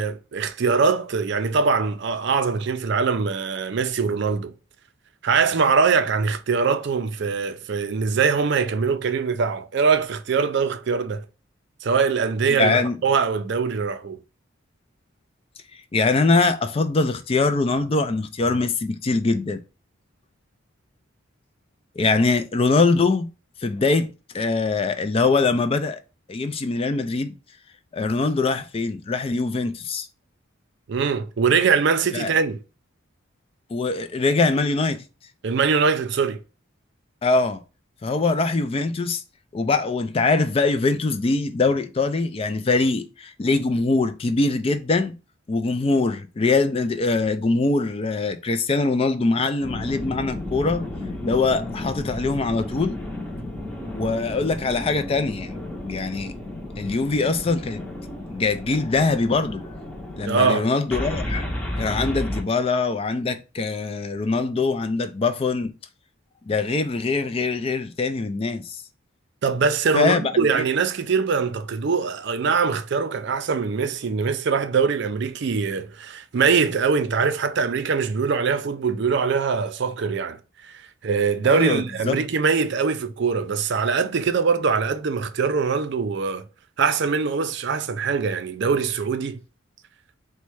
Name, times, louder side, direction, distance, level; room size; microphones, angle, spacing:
voice 1, 0.0-4.5 5.2-11.2 11.8-14.2 30.9-32.6 35.4-36.4 60.3-60.7 69.4-80.4 80.6-80.7 81.0-86.4 86.8-89.4, right 5 dB, 55° right, 0.4 m, -22 dB
voice 2, 12.5-13.0 15.9-19.6 22.0-23.3 23.6-24.1 24.3-26.0 26.3-27.3 27.9-30.1 32.1-32.3 33.7-35.0 37.2-37.6 38.0-39.2 39.5-45.2 45.5-50.8 51.2-53.0 53.9-55.6 55.8-56.3 56.8-57.8 58.3-59.6 60.2-61.5 61.8-65.7 66.5-68.8 69.9-70.6 81.5-82.2, left 3 dB, 30° left, 0.3 m, -23 dB
sound 1, 49.6-60.3 60.9-62.4, left 1 dB, 5° left, 0.7 m, -33 dB
4.2 x 2.2 x 4.6 m
head